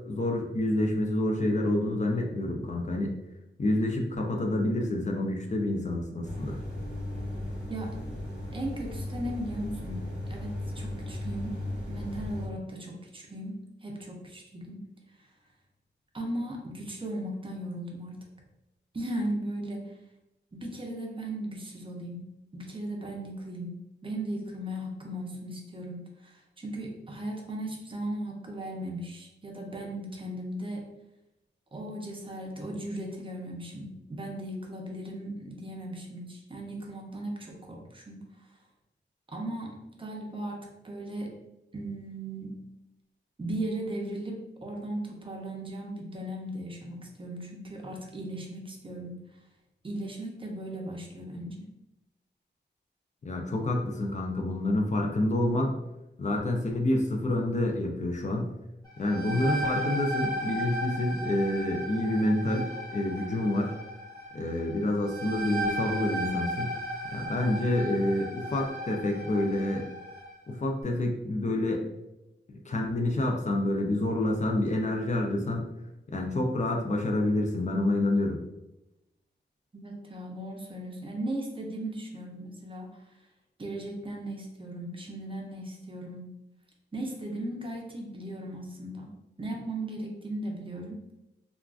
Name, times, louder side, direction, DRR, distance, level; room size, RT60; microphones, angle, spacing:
voice 1, 0.0-3.1 3.6-6.6 53.2-55.7 56.2-58.5 59.0-63.7 64.3-66.8 67.1-69.9 70.5-71.9 72.5-75.7 76.1-78.4, left 1 dB, 40° left, 1 dB, 0.4 m, -28 dB
sound 1, 6.2-12.5, left 1 dB, 5° right, 1.1 m, -36 dB
voice 2, 7.7-8.1 8.5-11.6 11.9-14.8 16.1-18.2 18.9-19.9 20.5-22.3 22.5-23.8 24.0-30.8 31.7-38.2 39.3-41.3 41.7-42.5 43.4-49.2 49.8-51.7 79.7-83.1 83.6-86.3 86.9-89.1 89.4-91.1, right 1 dB, 25° right, 0 dB, 0.5 m, -37 dB
sound 2, 58.8-70.3, right 1 dB, 20° left, 1.1 m, -35 dB
3.6 x 2.3 x 2.3 m, 0.94 s
wide cardioid pair, 140°, 19 cm